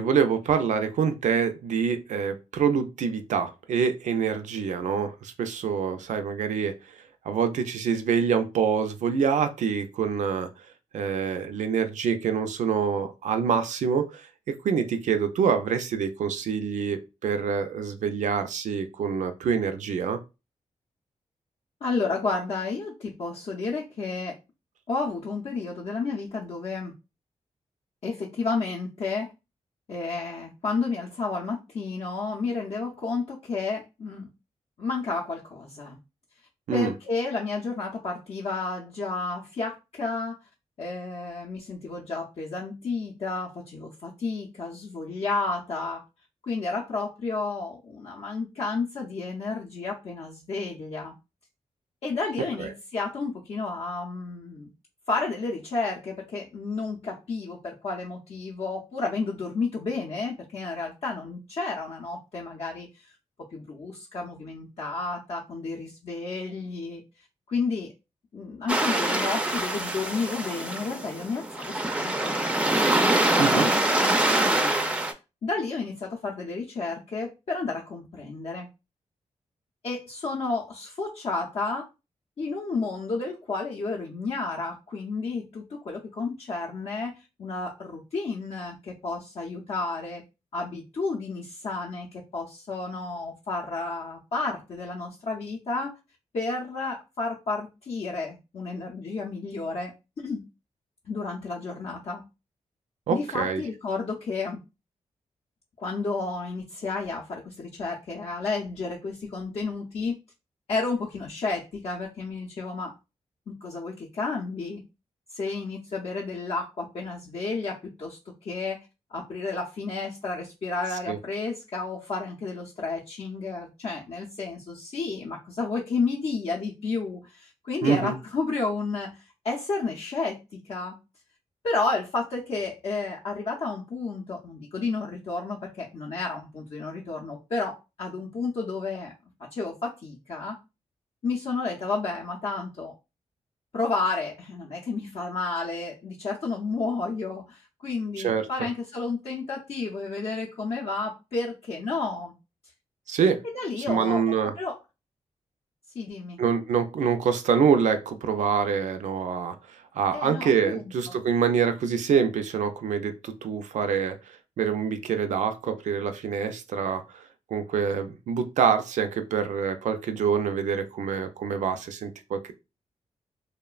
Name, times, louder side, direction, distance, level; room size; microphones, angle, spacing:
voice 1, 0.0-6.7 7.3-10.5 10.9-20.2 36.7-36.9 52.6-52.7 73.4-73.7 103.1-103.6 121.1-121.2 127.8-128.1 148.2-148.5 153.1-153.4 153.9-154.5 156.4-164.2 164.6-167.2 167.5-172.5, right 6 dB, 80° right, 0.4 m, -26 dB
voice 2, 21.8-24.4 24.9-26.9 28.0-29.3 29.9-34.3 34.8-36.0 36.7-40.4 40.8-46.0 46.4-51.1 52.0-54.7 55.1-63.1 63.5-67.0 67.5-67.9 68.3-72.4 72.8-72.9 73.2-74.8 75.4-78.7 79.8-81.9 82.4-87.1 87.4-90.2 90.5-95.9 96.3-99.9 100.2-100.5 101.1-102.2 103.1-104.6 105.8-110.2 110.7-112.9 113.5-114.8 115.3-130.9 131.6-139.1 139.5-140.6 141.2-142.9 143.7-152.3 153.4-154.7 155.9-156.4 160.1-161.2, left 3 dB, 55° left, 0.5 m, -31 dB
sound 1, 68.7-75.1, right 1 dB, 10° right, 0.4 m, -24 dB
2.9 x 2.1 x 2.3 m
cardioid pair, 75°, 12 cm